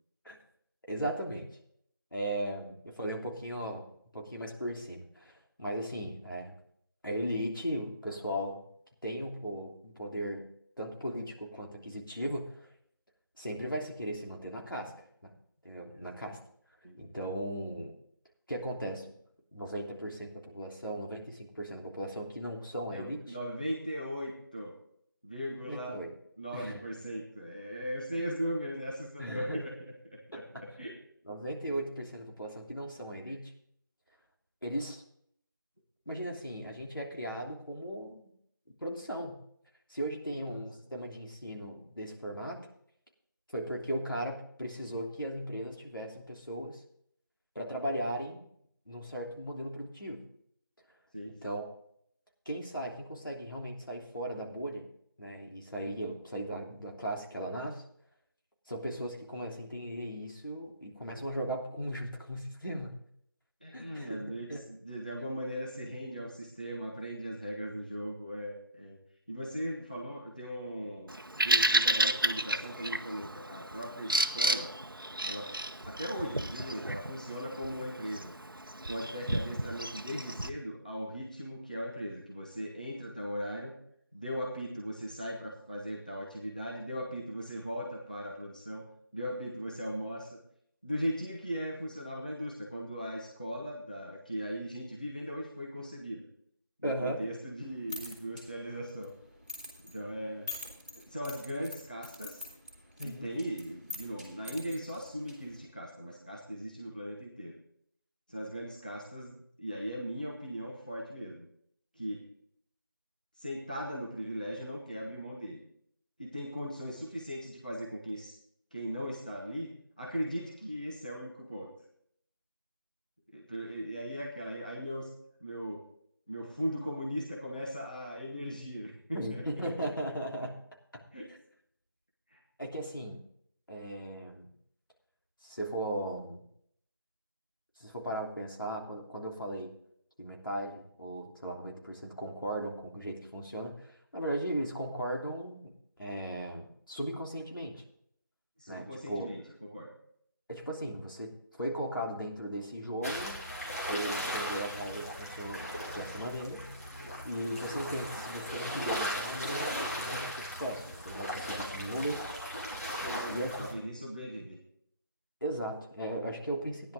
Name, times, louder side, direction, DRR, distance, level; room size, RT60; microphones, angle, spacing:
voice 1, 0.9-1.6 2.1-3.8 4.1-6.5 7.0-8.7 9.0-10.4 10.8-12.7 13.4-14.9 15.2-15.3 15.6-16.4 17.0-17.9 18.5-19.1 19.5-23.4 25.6-26.1 26.5-26.8 28.2-28.3 29.2-29.7 30.3-30.7 31.2-33.5 34.6-35.0 36.1-38.2 38.8-39.4 39.9-42.6 43.5-46.8 47.5-48.4 48.9-50.2 51.2-51.7 52.4-54.8 55.2-57.8 58.7-62.9 63.7-64.6 96.8-97.2 103.0-103.3 129.1-130.6 130.9-131.0 132.6-133.2 133.7-134.5 135.4-136.4 137.8-139.7 140.2-145.7 146.0-147.8 148.7-149.3 150.5-153.4 153.8-156.6 157.2-162.2 163.3-163.7 165.4-166.9, right 1 dB, 70° left, -1 dB, 3.1 m, -37 dB
voice 2, 22.9-24.7 25.2-26.0 26.4-29.7 30.1-30.5 30.8-31.0 33.2-33.4 40.3-40.4 51.1-51.6 63.6-69.0 69.3-71.1 71.4-74.7 75.2-78.3 78.9-83.7 84.1-88.9 89.1-90.3 90.8-96.3 96.8-99.1 99.8-100.5 100.9-102.5 103.0-107.6 108.3-111.5 111.9-112.2 113.4-115.6 116.2-118.3 118.7-119.7 120.0-121.7 123.3-125.1 125.4-125.8 126.3-129.7 131.1-131.3 132.3-132.4 148.6-149.9 163.0-164.6, equal, 20° left, -3 dB, 1.1 m, -38 dB
Bird vocalization bird call bird song, 71.1-80.5, right 1 dB, 70° right, 0.9 m, -32 dB
sound 1, 97.6-105.7, left 3 dB, 25° right, 2.6 m, -47 dB
sound 2, 153.0-163.7, equal, 45° left, 2.7 m, -37 dB
14.5 x 10.5 x 3.6 m, 0.68 s
figure-of-eight pair, 175°, 12 cm